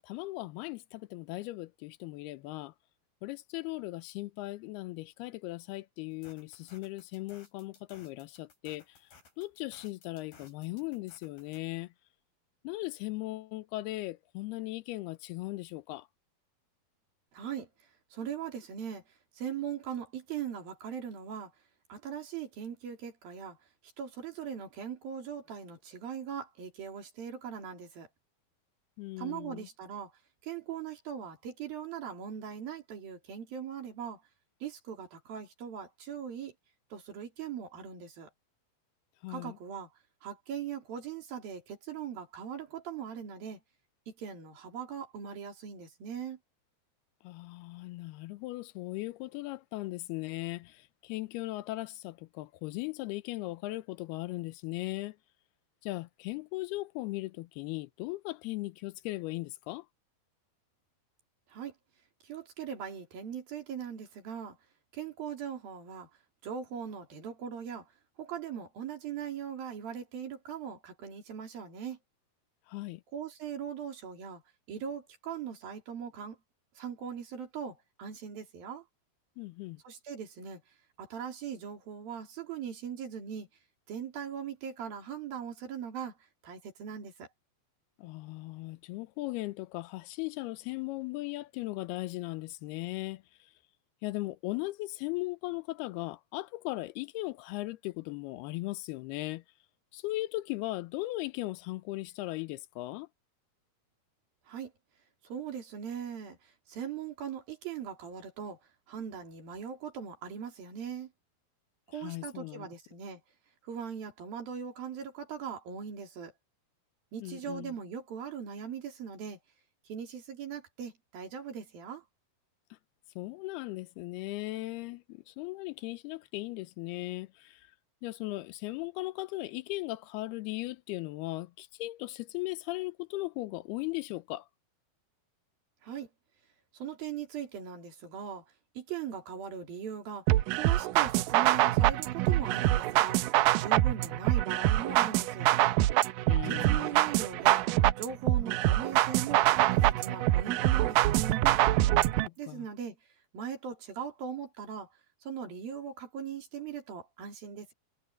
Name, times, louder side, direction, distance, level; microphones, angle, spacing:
voice 1, 0.0-2.7 3.2-8.8 9.4-11.9 12.6-16.1 29.0-29.7 39.2-39.6 47.2-55.2 55.8-59.8 72.7-73.0 79.4-79.8 88.0-93.2 94.0-99.4 99.9-103.1 111.9-112.7 117.2-117.7 123.2-127.6 128.0-134.4 146.3-147.0 152.3-152.7, left 19 dB, 85° left, 2.7 m, -38 dB
sound 1, 6.1-11.6, left 5 dB, 70° left, 7.3 m, -59 dB
voice 2, 17.3-17.7 18.1-19.0 19.4-21.5 21.9-23.6 24.0-28.1 29.2-30.1 30.4-34.2 34.6-36.5 36.9-38.3 39.3-39.9 40.2-43.6 44.1-46.4 61.5-61.7 62.2-64.6 64.9-66.1 66.4-67.9 68.2-72.0 73.1-74.4 74.7-76.4 76.8-78.8 79.8-80.6 81.0-83.5 83.9-86.1 86.4-87.3 104.5-104.7 105.2-106.4 106.7-108.6 108.9-111.1 111.9-113.2 113.7-116.3 117.1-119.4 119.9-122.0 135.8-136.1 136.7-138.4 138.7-143.2 143.6-145.5 146.4-147.6 148.0-151.5 152.4-153.0 153.3-154.9 155.2-157.7, right 8 dB, 65° right, 5.1 m, -40 dB
sound 2, 140.3-152.3, right 15 dB, 85° right, 1.9 m, -25 dB
omnidirectional pair, 4.5 m